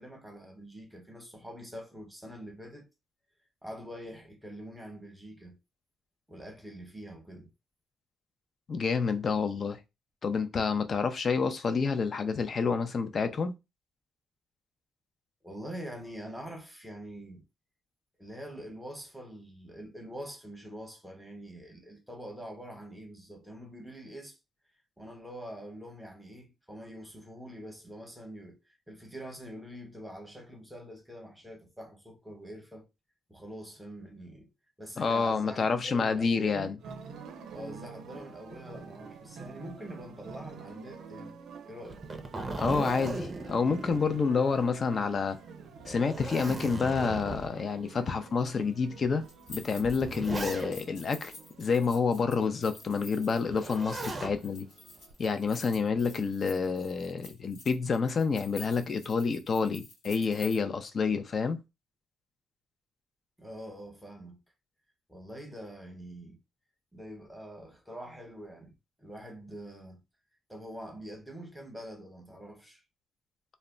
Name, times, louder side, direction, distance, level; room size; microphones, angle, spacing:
voice 1, 0.0-2.9 3.6-5.6 6.3-7.5 15.4-17.4 18.2-24.4 25.0-28.6 28.9-32.8 33.3-34.5 34.8-36.8 37.5-41.4 41.6-42.1 63.4-64.4 65.1-66.4 66.9-70.0 70.5-72.8, equal, 5° right, 0.9 m, -45 dB
voice 2, 8.7-9.8 10.2-13.5 35.0-36.8 42.6-45.4 45.9-51.3 51.6-54.7 55.2-61.6, left 5 dB, 45° left, 0.4 m, -28 dB
sound 1, 36.8-55.1, right 5 dB, 80° right, 0.5 m, -49 dB
Zipper (clothing), 41.9-44.8 45.1-45.2 45.8-47.6 48.4-48.5 49.5-51.0 53.5-54.4 55.7-56.2, right 2 dB, 25° right, 0.5 m, -38 dB
sound 2, 49.2-60.6, left 2 dB, 90° left, 0.9 m, -49 dB
2.1 x 2.1 x 3.7 m
cardioid pair, 90°, 0 cm